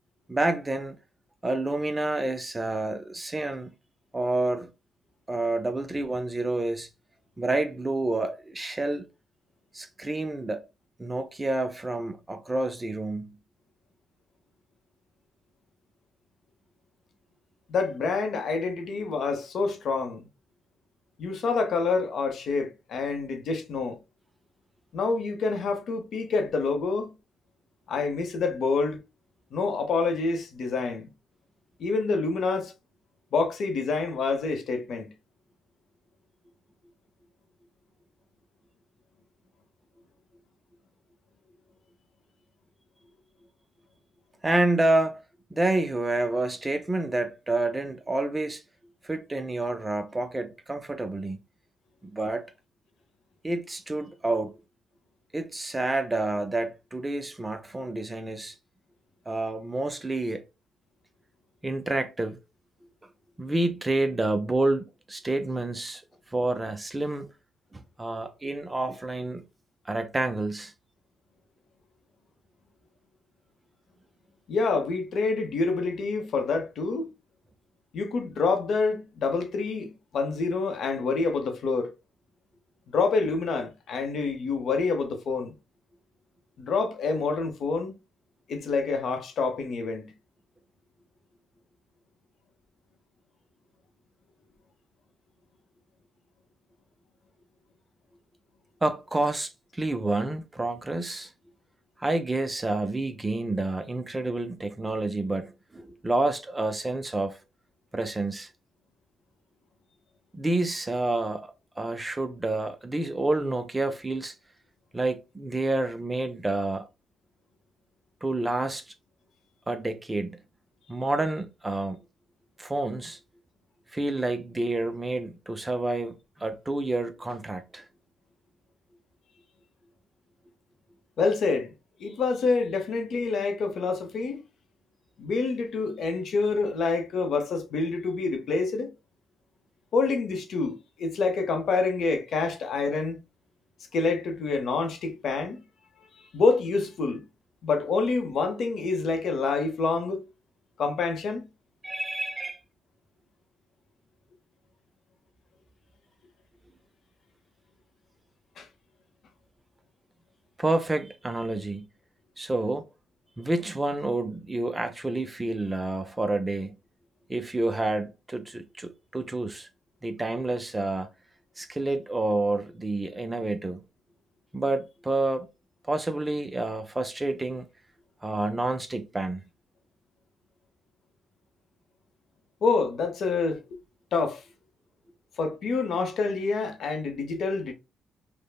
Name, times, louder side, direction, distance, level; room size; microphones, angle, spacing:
voice 1, 0.3-1.0 1.4-3.7 4.1-4.7 5.3-6.9 7.4-9.1 9.7-10.6 11.0-13.4 44.4-45.2 45.5-48.6 49.0-51.4 52.1-52.5 53.4-54.5 55.3-58.5 59.3-60.4 61.6-62.4 63.4-66.0 66.3-67.3 67.7-69.4 69.9-70.7 98.8-101.3 102.0-107.4 107.9-108.5 110.3-114.3 114.9-116.9 118.2-118.8 119.7-120.4 120.9-122.0 122.6-123.2 123.9-127.8 151.8-152.6 160.6-161.9 162.4-162.9 163.4-166.7 167.3-169.7 170.0-171.1 171.6-173.8 174.5-175.5 175.9-177.7 178.2-179.4, right 2 dB, 20° right, 0.4 m, -29 dB
voice 2, 17.7-20.3 21.2-24.0 24.9-27.1 27.9-29.0 29.5-31.1 31.8-32.7 33.3-35.1 74.5-77.1 77.9-81.9 82.9-85.5 86.6-87.9 88.5-90.1 131.2-131.7 132.0-134.4 135.2-138.9 139.9-143.2 143.9-145.6 146.3-147.2 147.6-150.2 150.8-151.5 158.6-158.7 182.6-183.6 184.1-184.4 185.4-187.7, left 4 dB, 65° left, 0.6 m, -27 dB
3.3 x 2.0 x 2.2 m
cardioid pair, 90°, 0 cm